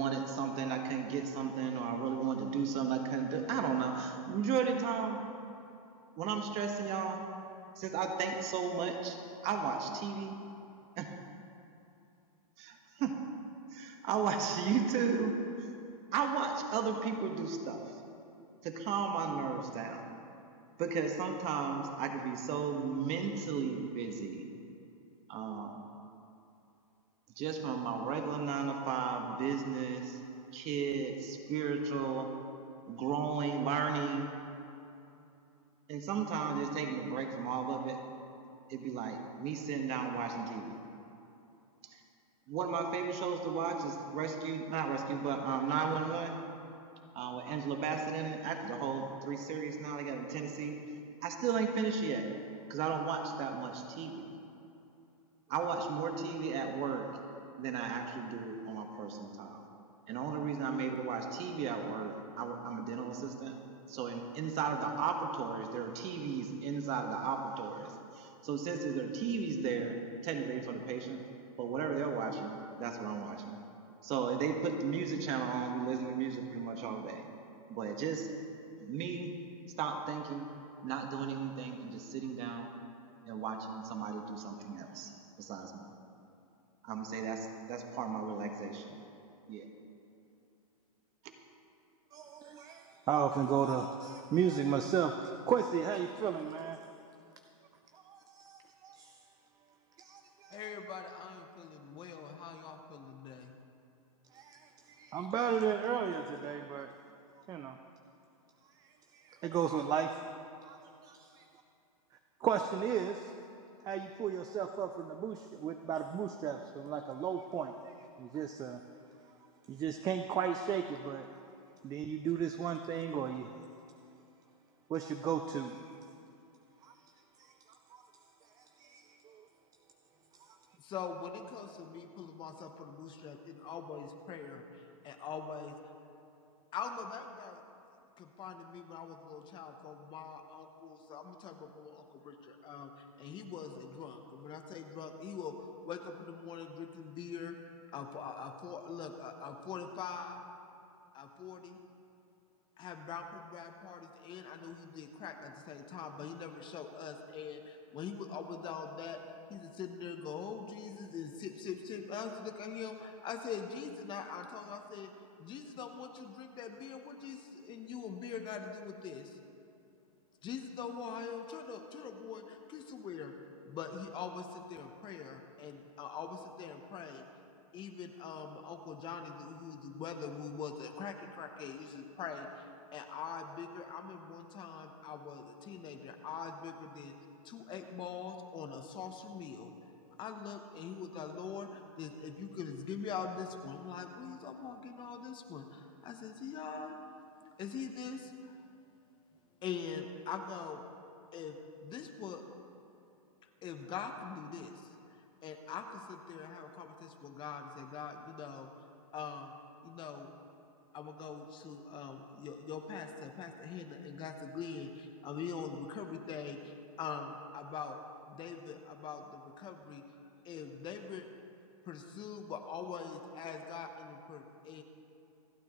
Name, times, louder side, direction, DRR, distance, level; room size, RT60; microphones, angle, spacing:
voice 1, 0.0-5.2 6.2-7.2 7.8-9.2 9.4-10.4 11.0-11.1 12.6-13.1 13.7-15.3 16.1-17.8 18.6-20.0 20.8-24.5 25.3-25.8 27.4-30.2 30.5-32.3 32.9-34.3 35.9-38.0 38.7-40.8 41.8-42.0 42.5-46.4 47.1-50.8 51.2-52.3 52.7-54.3 55.5-57.1 57.6-59.6 60.1-63.5 63.9-70.0 70.2-71.2 71.6-73.6 74.0-77.3 77.7-78.3 78.8-79.3 79.8-80.5 80.8-82.7 83.3-85.1 85.4-85.9 86.8-89.0 89.5-89.7, right 6 dB, 35° right, 5 dB, 1.3 m, -35 dB
voice 2, 92.1-96.9 97.9-100.6 104.3-106.9 107.4-107.8 108.6-110.2 110.6-111.6 112.1-113.3 113.8-121.5 121.8-124.2 124.9-126.1 126.8-129.5 130.3-130.8, right 8 dB, 20° right, 7 dB, 0.4 m, -36 dB
voice 3, 100.5-103.6 130.8-135.8 136.7-137.6 138.2-150.4 151.1-151.8 152.8-159.2 159.5-169.4 170.4-173.3 173.6-177.2 177.7-187.1 187.4-189.7 190.2-197.0 197.6-198.6 199.6-200.8 201.3-202.4 203.4-205.0 205.4-209.5 209.8-210.3 210.9-220.0 220.4-221.3 221.8-224.8, left 6 dB, 25° left, 6 dB, 0.9 m, -43 dB
27.5 x 9.3 x 3.1 m, 2.7 s
hypercardioid pair, 125°, 20 cm